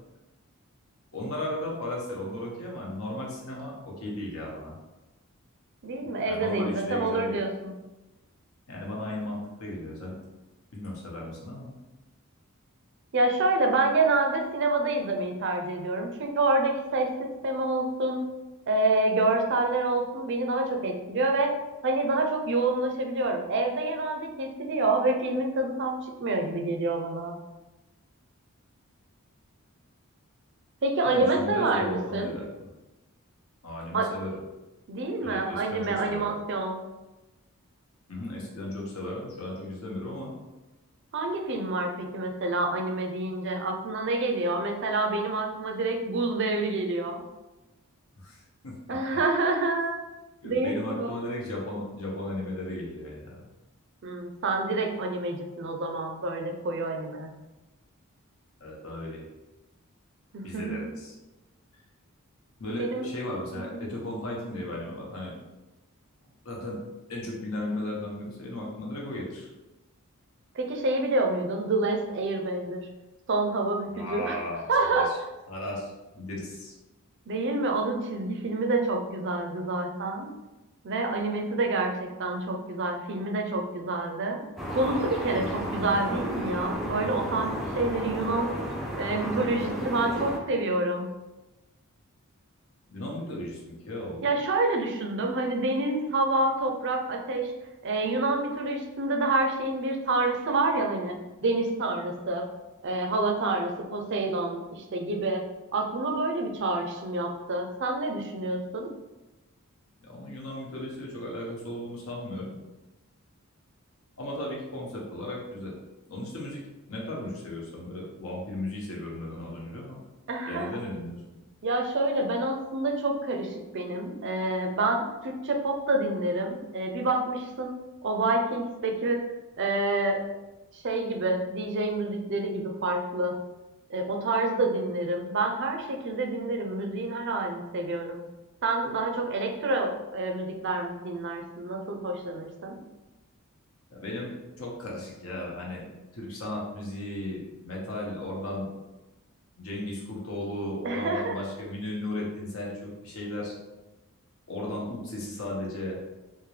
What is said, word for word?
Onlar harbiden paralel. Onlar okey ama hani normal sinema okey değil ya bana. Değil mi? Yani Evde de normal üç izlesem D olur izlemek. diyorsun. Yani bana aynı mantıkta geliyor. Sen bilmiyorum sever misin ama. Ya şöyle, ben genelde sinemada izlemeyi tercih ediyorum. Çünkü oradaki ses sistemi olsun, e, görseller olsun beni daha çok etkiliyor ve hani daha çok yoğunlaşabiliyorum. Evde genelde kesiliyor ve filmin tadı tam çıkmıyor gibi geliyor bana. Peki Yani anime sen biraz sever öyle misin? olabilir. Anime A- severim. Değil mi? Özellikle eskiden Anime, çok severdim. animasyon. Hı hı, eskiden çok severdim. Şu an çok izlemiyorum ama Hangi film var peki mesela anime deyince? Aklına ne geliyor? Mesela benim aklıma direkt Buz Devri geliyor. Değil benim mi? aklıma direkt Japon Japon animeleri geliyor ya. Hmm, sen direkt animecisin o zaman, böyle koyu anime. Evet bana öyle izleniriz. Böyle Benim şey var mesela Attack on Titan diye bir anime var. Hani zaten en çok bilinen animelerden birisi. Benim aklıma direkt o gelir. peki şeyi biliyor muydun? The Last Airbender. Son hava bükücü. Aa, sarar. Sarar. Biliriz. Değil mi? Onun çizgi filmi de çok güzeldi zaten. Ve animesi de gerçekten çok güzel. Filmi de çok güzeldi. Konusu bir kere çok güzel değil mi ya? Böyle otantik şeyleri, Yunan e, mitolojisini ben çok seviyorum. Yunan mitolojisi mi ki ya o? Ya şöyle düşündüm, hani deniz, hava, toprak, ateş, e, Yunan mitolojisinde de her şeyin bir tanrısı var ya, hani deniz tanrısı, e, hava tanrısı, Poseidon işte gibi. Aklıma böyle bir çağrışım yaptı. Sen ne düşünüyorsun? Ya onun Yunan mitolojisiyle çok alakası olduğunu sanmıyorum. Ama tabii ki konsept olarak güzel. Onun işte müzik, ne tarz müzik seviyorsun? Böyle vampir müziği seviyorum dedin az önce ama genelde ne dinliyorsun? Ya şöyle, ben aslında çok karışık benim. Ee, ben Türkçe pop da dinlerim. Ee, bir bakmışsın o Vikings'teki e, şey gibi, D J müzikleri gibi farklı. E, o tarz da dinlerim. Ben her şekilde dinlerim. Müziğin her halini seviyorum. Sen daha çok elektro e, müzikler mi dinlersin? Nasıl hoşlanırsın? Ya benim çok karışık ya. Hani Türk sanat müziği, metal, oradan Cengiz Kurtoğlu, oradan başka Münir Nurettin Selçuk bir şeyler. Oradan ut sesi sadece.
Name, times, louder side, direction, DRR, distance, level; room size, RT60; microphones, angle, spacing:
voice 1, 1.1-4.7 6.2-7.4 8.7-10.2 10.7-11.7 31.0-32.4 33.6-34.3 35.2-36.3 38.1-40.3 48.2-48.7 50.4-53.4 58.6-59.2 60.4-61.1 62.6-65.3 66.4-66.8 67.1-69.5 73.9-75.2 75.5-76.7 92.9-94.3 110.0-112.6 114.2-115.7 116.1-116.6 116.9-120.0 120.5-121.4 143.9-145.8 146.1-148.7 149.6-153.5 154.5-156.0, left 1 dB, 70° left, -3 dB, 1.0 m, -35 dB
voice 2, 5.8-7.7 13.1-18.2 18.7-21.5 21.8-27.3 30.8-32.3 33.9-34.1 34.9-36.8 41.1-47.2 48.9-50.0 50.4-51.1 54.0-57.3 60.3-60.9 62.8-63.1 63.5-63.9 70.6-72.9 73.3-74.4 74.7-75.1 77.3-80.3 80.8-84.4 84.7-88.5 89.0-91.1 94.2-97.5 97.8-101.1 101.4-102.5 102.8-105.4 105.7-108.9 120.3-120.7 121.6-127.7 128.0-129.2 129.6-130.2 130.7-133.3 133.9-138.2 138.6-142.8 150.8-151.3, right 2 dB, 55° right, 3 dB, 0.5 m, -27 dB
sound 1, 84.6-90.4, equal, ahead, 0.5 m, -33 dB
3.7 x 2.6 x 3.2 m, 1.1 s
head